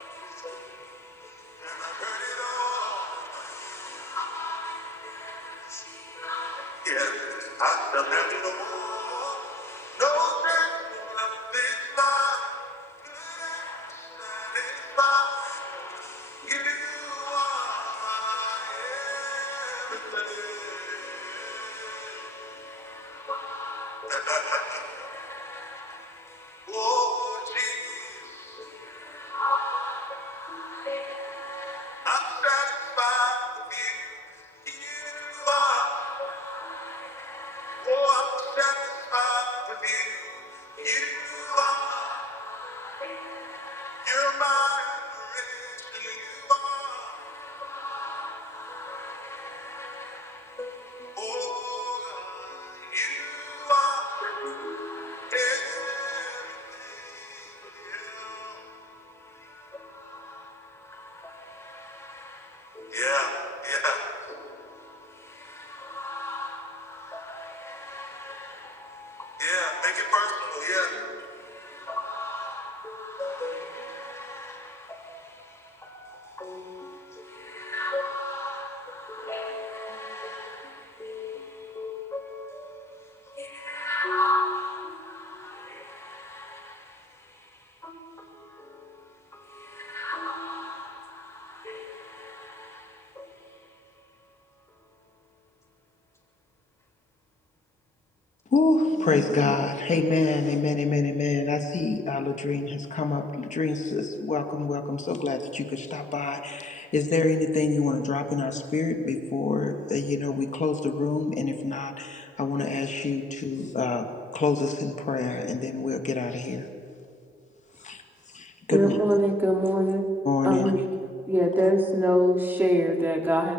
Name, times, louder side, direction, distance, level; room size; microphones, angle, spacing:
voice 1, 0.0-93.8 99.0-99.3, left 2 dB, 15° left, 7.2 m, -31 dB
voice 2, 98.5-116.7 117.8-118.0 118.3-119.0 120.2-120.7, left 3 dB, 35° left, 2.5 m, -27 dB
voice 3, 118.7-120.0 120.4-120.9 121.3-123.5, equal, 10° right, 3.7 m, -23 dB
28.0 x 22.5 x 4.9 m
cardioid pair, 90°, 20 cm